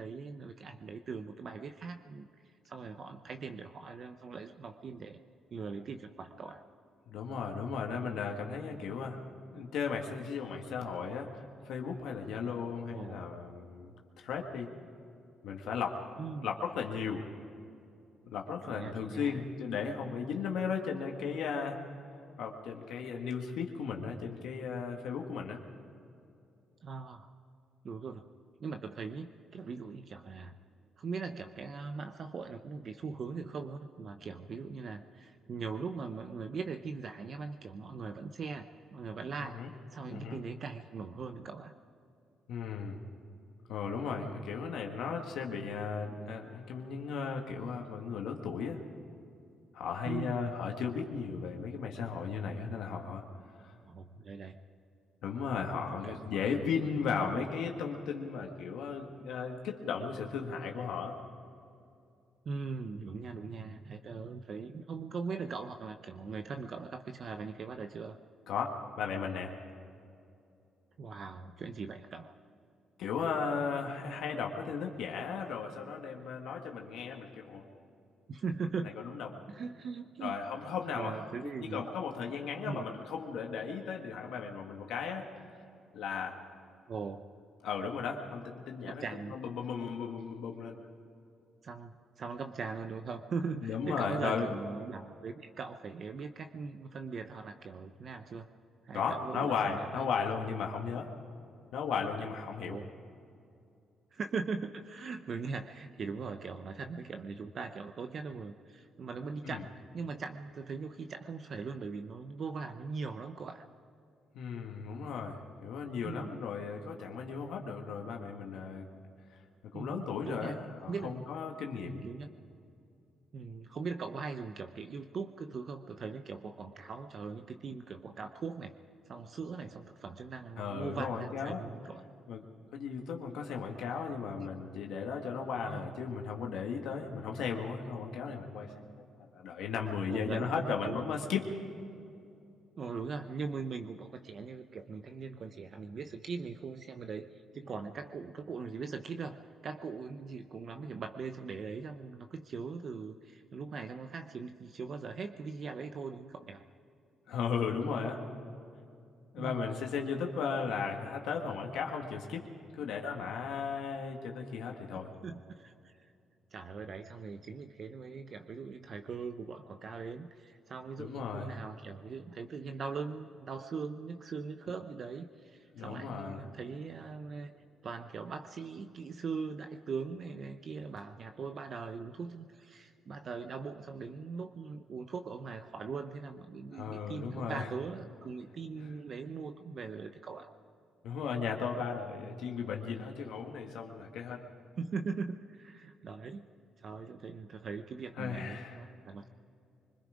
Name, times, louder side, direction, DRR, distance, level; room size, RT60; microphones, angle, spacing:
voice 1, 0.0-5.2 5.5-6.6 9.5-9.6 12.9-13.3 16.2-16.5 18.6-19.4 26.8-27.3 27.8-28.3 28.6-30.6 31.0-41.7 50.0-50.5 53.8-54.6 55.7-56.6 57.2-57.5 62.4-68.2 71.0-72.3 78.3-79.0 79.5-80.3 80.9-81.8 82.6-82.8 86.9-87.2 88.9-89.4 91.6-98.5 98.8-100.1 101.9-102.2 102.6-102.9 104.1-113.6 116.0-116.4 119.7-120.6 120.9-121.2 121.8-122.3 123.3-128.7 129.1-132.0 135.6-136.0 140.1-141.1 142.8-149.4 149.6-156.6 159.4-159.8 165.2-165.9 166.5-177.5 177.8-190.5 194.8-196.5 196.8-199.3, right 5 dB, 50° right, 8 dB, 0.8 m, -41 dB
voice 2, 7.1-9.2 9.5-13.9 14.2-14.7 15.4-16.0 16.4-17.3 18.3-21.8 22.4-25.6 39.5-39.7 40.1-40.4 42.5-43.0 43.7-48.8 49.7-53.2 53.6-53.7 55.2-61.1 68.5-69.5 73.0-77.7 79.2-79.3 80.2-81.2 81.6-85.3 85.9-86.4 87.6-89.0 89.3-90.8 93.6-94.5 98.9-101.1 101.7-102.8 109.4-109.6 114.3-118.9 119.7-122.0 130.6-131.6 132.3-138.8 139.3-141.5 157.3-158.2 159.3-162.4 162.7-165.1 171.0-171.5 175.7-176.4 186.7-187.7 191.0-194.5 198.2-198.8, left 6 dB, 80° left, 2 dB, 1.7 m, -36 dB
24.0 x 22.0 x 5.1 m, 2.5 s
cardioid pair, 90°, 0 cm